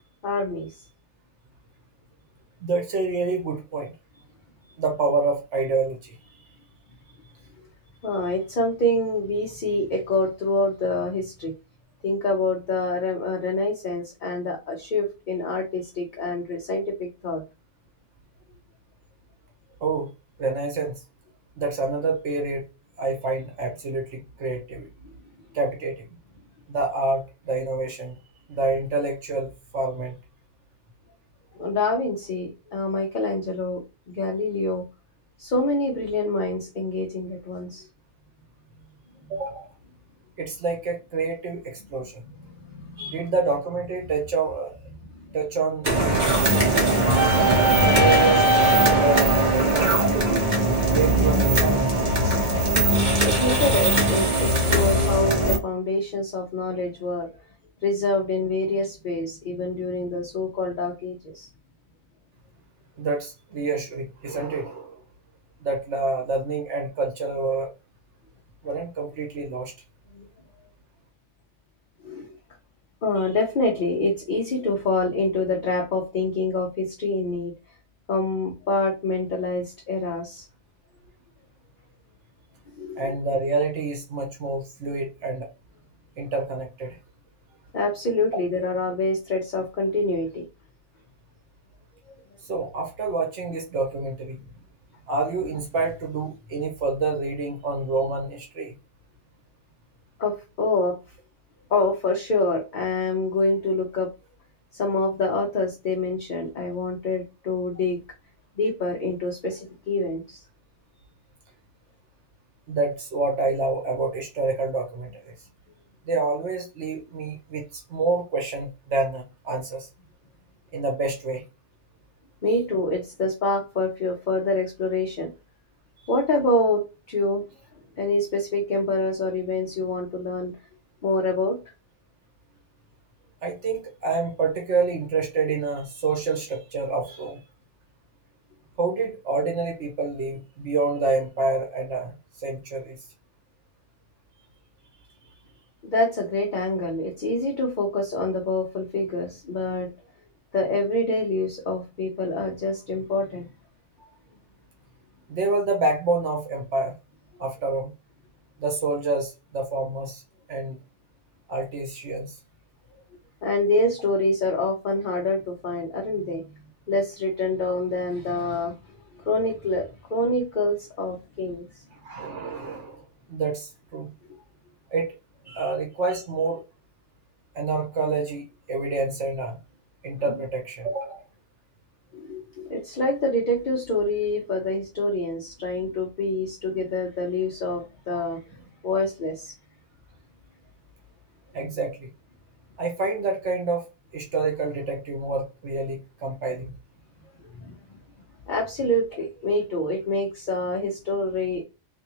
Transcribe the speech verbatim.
armies. That's a really good point. The power of ideology. Uh, it's something we see echoed throughout the history. Think about the re- uh, Renaissance and the uh, shift in artistic and scientific thought. Oh, Renaissance. That's another period I find absolutely creative, captivating. The art, the innovation, the intellectual ferment. Da Vinci, uh, Michelangelo, Galileo, so many brilliant minds engaging at once. It's like a creative explosion. Did the documentary touch on, touch on It really did. It explored how the foundations of knowledge were preserved in various ways, even during the so called Dark Ages. That's reassuring, isn't it? That uh, learning and culture were, weren't completely lost. Uh, definitely, it's easy to fall into the trap of thinking of history in neat, compartmentalized eras. And the reality is much more fluid and interconnected. Absolutely, there are always threads of continuity. So, after watching this documentary, are you inspired to do any further reading on Roman history? Of oh, oh, for sure. I'm going to look up some of the authors they mentioned. I wanted to dig deeper into specific events. That's what I love about historical documentaries. They always leave me with more questions than answers in the best way. Me too. It's the spark for fu- further exploration. What about you? Any specific emperors or events you want to learn more about? I think I am particularly interested in a social structure of Rome. How did ordinary people live beyond the empire and uh, centuries? That's a great angle. It's easy to focus on the powerful figures, but the everyday lives of people are just important. They were the backbone of empire, after all. The soldiers, the farmers, and artisans. And their stories are often harder to find, aren't they? Less written down than the chronicle, chronicles of kings. That's true. It uh, requires more anarchology, evidence, and uh, interpretation. It's like the detective story for the historians trying to piece together the lives of the voiceless. Exactly. I find that kind of historical detective work really compelling. Absolutely, me too. It makes uh, history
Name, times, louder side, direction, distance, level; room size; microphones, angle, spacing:
voice 1, 0.2-0.8 8.0-11.5 12.0-17.4 31.5-34.8 35.4-37.9 42.2-43.2 45.1-45.3 53.2-57.3 57.8-61.5 70.1-70.3 72.0-72.3 73.0-77.5 78.1-80.5 82.8-83.1 87.7-90.5 100.2-101.0 101.7-104.1 104.7-108.0 108.6-110.4 122.4-125.3 126.1-127.4 128.0-130.5 131.0-131.6 145.8-149.9 150.5-153.5 163.4-166.5 166.9-168.7 169.1-171.7 175.5-175.7 182.1-188.4 188.8-189.5 197.6-197.8 198.5-201.6, left 2 dB, 50° left, 0.7 m, -26 dB
voice 2, 2.6-3.9 4.8-6.2 19.8-20.1 20.4-21.0 21.6-22.6 23.0-24.9 25.5-26.1 26.7-28.2 28.5-30.1 39.3-39.7 40.4-42.2 43.1-44.7 45.3-46.3 47.2-47.3 47.8-48.5 48.9-50.2 50.9-51.8 52.2-52.4 63.0-65.0 65.6-67.7 68.6-69.7 83.0-85.5 86.2-87.0 92.4-94.4 95.1-98.7 112.7-115.3 116.0-119.9 120.7-121.4 133.4-137.4 138.8-142.2 142.4-143.0 155.3-156.9 157.4-157.9 158.6-160.2 160.5-160.8 161.5-162.4 172.0-173.0 173.3-174.1 174.9-175.1 175.5-176.6 177.5-179.6 180.0-181.2 188.1-188.3 191.5-192.1 192.8-193.9 194.1-196.7, right 3 dB, 80° right, 1.1 m, -27 dB
sound 1, 45.8-55.6, right 1 dB, 40° right, 1.1 m, -20 dB
3.4 x 2.7 x 2.9 m
omnidirectional pair, 1.2 m